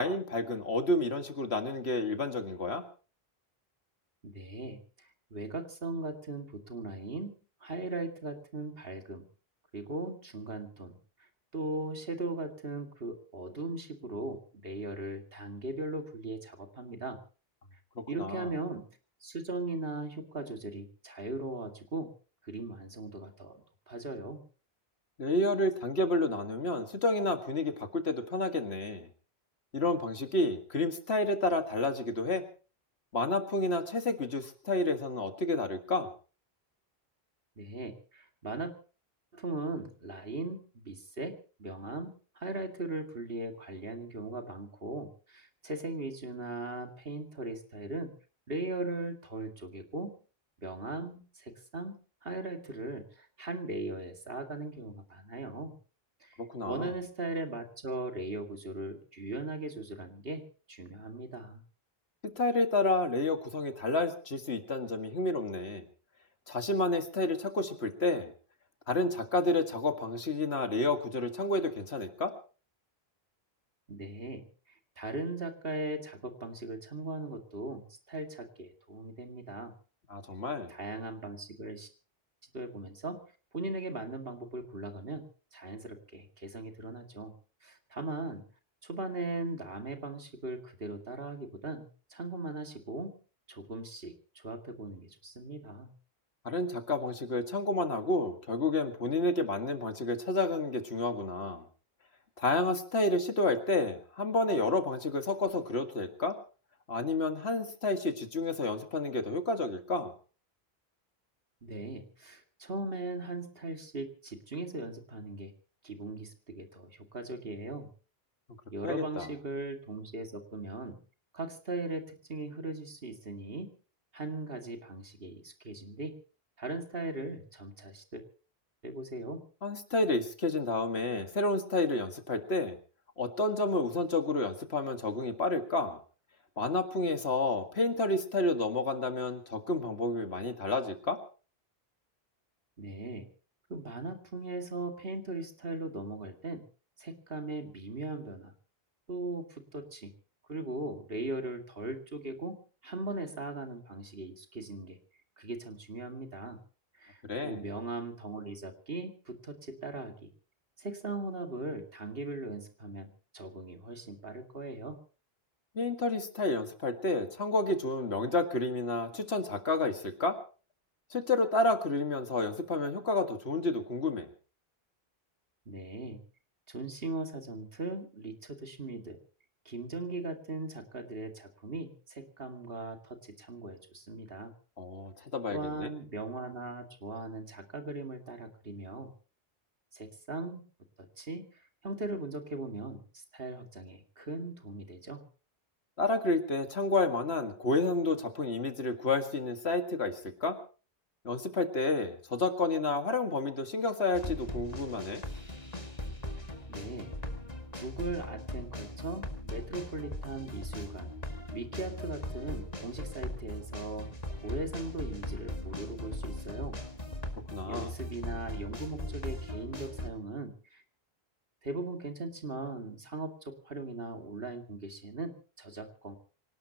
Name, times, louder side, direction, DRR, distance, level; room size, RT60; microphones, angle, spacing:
voice 1, 0.0-2.9 18.0-18.5 25.2-29.1 29.7-32.4 33.1-36.1 56.4-56.9 62.2-65.8 66.5-68.3 68.9-72.4 80.1-80.7 96.4-101.7 102.4-106.4 106.9-110.1 118.8-119.3 129.6-132.8 133.2-136.0 136.6-141.2 157.2-157.6 165.8-170.4 171.1-174.3 184.8-185.9 196.0-200.6 201.2-205.2 217.5-217.9, left 2 dB, 90° left, 7 dB, 2.2 m, -30 dB
voice 2, 4.2-7.4 7.6-9.3 9.7-11.0 11.5-17.2 18.1-18.9 19.2-22.1 22.4-24.4 37.6-38.7 39.3-48.1 48.5-50.1 50.6-55.7 56.2-56.4 56.6-61.6 73.9-74.5 75.0-79.7 80.7-81.9 82.5-83.2 83.5-85.3 85.5-87.3 87.6-88.5 88.8-93.2 93.5-95.9 111.6-115.5 115.8-117.9 118.7-121.0 121.3-123.7 124.1-126.2 126.6-128.2 128.8-129.4 142.8-143.3 143.7-146.6 147.0-148.5 149.1-150.1 150.5-152.6 152.8-155.0 155.4-156.6 157.0-160.3 160.8-165.0 175.7-176.2 176.7-179.2 179.7-184.5 185.5-189.1 189.9-190.6 191.0-191.5 191.8-193.0 193.3-195.2 206.7-207.1 207.7-211.1 211.5-216.8 217.7-220.8 221.6-226.2, right 2 dB, 65° right, 5 dB, 2.5 m, -39 dB
sound 1, 204.1-220.1, left 1 dB, 40° left, 2.2 m, -39 dB
25.5 x 18.5 x 3.0 m, 0.37 s
omnidirectional pair, 1.0 m